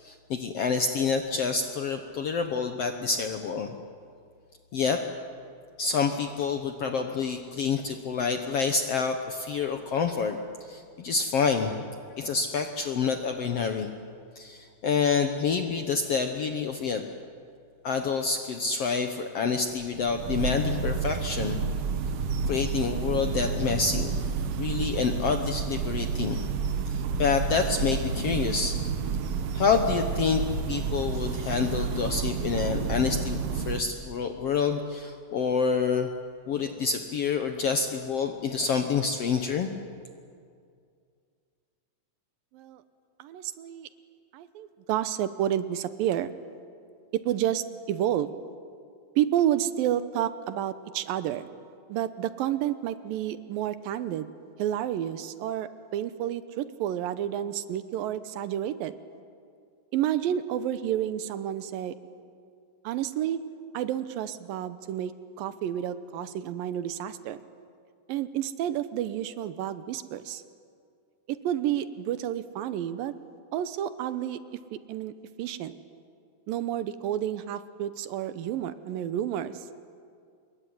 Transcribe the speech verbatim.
making honesty not just tolerable but desirable. Yet, some people would probably cling to polite lies out of fear or comfort, which is fine. It's a spectrum, not a binary. And maybe that's the beauty of it. Adults could strive for honesty without demanding perfection, creating a world that's messy, really and oddly liberating. But that's made me curious. How do you think people would handle gossip in an honesty first world, or would it disappear or just evolve into something stranger? Well, honestly, I think gossip wouldn't disappear. It would just evolve. People would still talk about each other, but the content might be more candid, hilarious, or painfully truthful rather than sneaky or exaggerated. Imagine overhearing someone say, "Honestly, I don't trust Bob to make coffee without causing a minor disaster." And instead of the usual vague whispers, it would be brutally funny, but also oddly effi- I mean, efficient. No more decoding half truths or humor, I mean rumors.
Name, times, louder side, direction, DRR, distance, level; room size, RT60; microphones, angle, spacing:
voice 1, 0.0-3.7 4.7-5.0 5.8-11.8 12.2-13.9 14.4-17.0 17.8-21.6 22.4-24.1 24.6-26.4 26.9-28.8 29.5-36.1 36.5-39.7, left 5 dB, 65° left, 6 dB, 1.6 m, -27 dB
sound 1, 19.7-33.8, right 5 dB, 60° right, 1.6 m, -30 dB
voice 2, 43.2-43.9 44.3-46.3 47.1-48.3 49.2-51.5 51.9-54.3 54.6-59.0 59.9-61.9 62.8-63.4 63.7-65.1 65.4-67.4 68.1-70.4 71.3-73.1 73.5-75.1 75.4-75.8 76.5-79.6, right 11 dB, 80° right, 13 dB, 2.6 m, -30 dB
26.0 x 22.0 x 9.6 m, 2.3 s
omnidirectional pair, 4.1 m